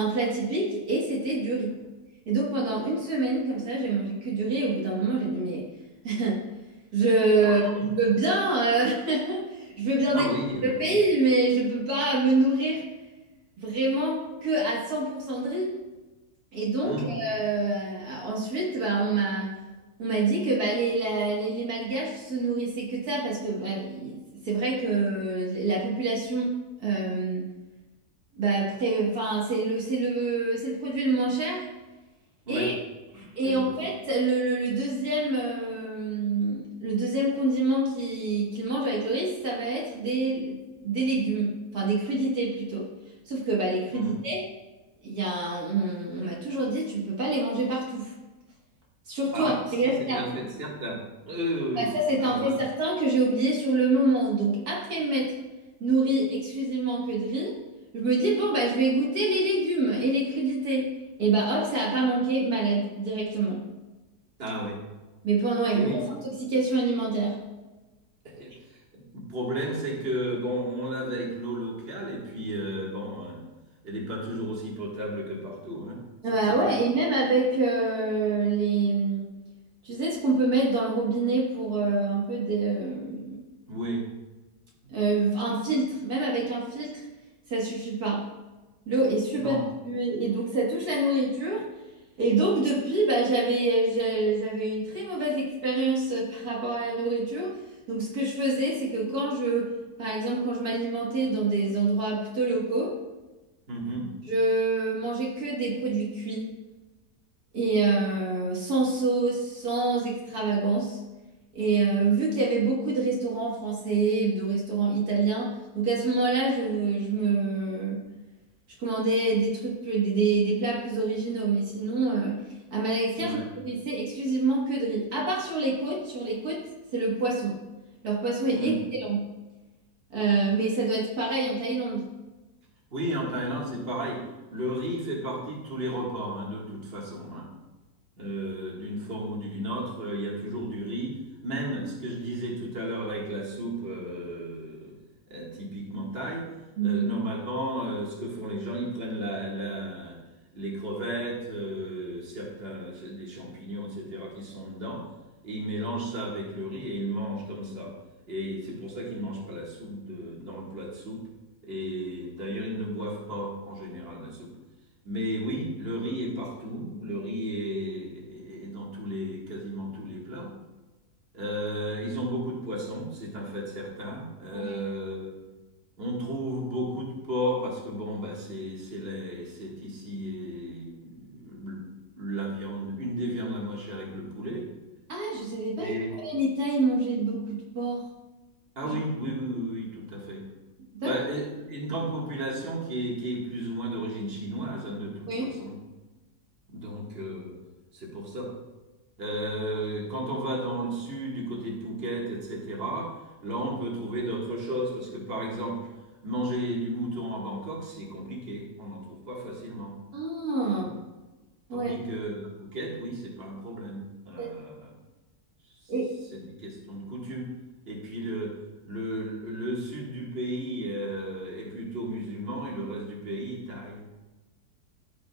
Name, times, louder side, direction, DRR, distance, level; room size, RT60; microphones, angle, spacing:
voice 1, 0.0-1.7 2.3-5.7 6.0-6.4 6.9-10.3 10.6-12.8 13.6-15.7 16.5-19.5 20.0-24.2 24.4-27.4 28.4-31.6 32.5-32.7 33.1-42.9 43.3-44.4 45.0-48.1 49.1-50.2 51.8-55.4 55.8-57.6 57.9-60.9 61.2-63.6 65.2-66.0 66.3-67.4 76.2-79.3 79.8-83.4 84.9-87.0 87.5-88.2 88.9-91.6 92.2-97.6 97.9-99.7 100.0-102.9 104.3-106.5 107.5-111.0 111.5-118.0 118.8-122.4 122.7-123.4 123.6-126.6 126.9-127.6 128.0-129.2 130.1-132.1 146.8-147.1 174.5-174.7 185.1-188.0 188.8-189.0 191.0-191.1 195.3-195.5 210.1-210.9 211.7-212.0 214.4-214.5 215.9-216.1, right 3 dB, 65° right, -4 dB, 1.9 m, -26 dB
voice 2, 7.4-7.9 10.1-10.9 16.8-17.1 32.5-32.7 33.1-33.7 43.9-44.1 49.3-51.9 52.2-52.6 64.4-64.8 65.7-66.0 68.2-73.4 73.8-76.0 76.5-76.8 83.7-84.1 89.4-89.6 103.7-104.1 123.2-123.5 128.5-128.8 132.9-134.2 134.5-137.5 138.2-141.2 141.4-144.9 145.3-146.5 146.8-150.2 150.5-155.0 155.4-157.9 158.3-161.2 161.6-164.5 165.0-170.5 171.3-175.4 176.0-181.9 182.1-184.7 185.8-186.1 188.8-190.4 191.0-195.8 196.7-197.5 197.9-198.5 199.2-203.1 203.4-205.9 206.2-210.0 210.7-210.8 211.7-214.9 215.8-215.9 216.3-217.5 217.9-218.5 218.9-224.0, right 1 dB, 35° right, -3 dB, 1.8 m, -33 dB
15.0 x 5.1 x 2.3 m, 1.1 s
omnidirectional pair, 1.8 m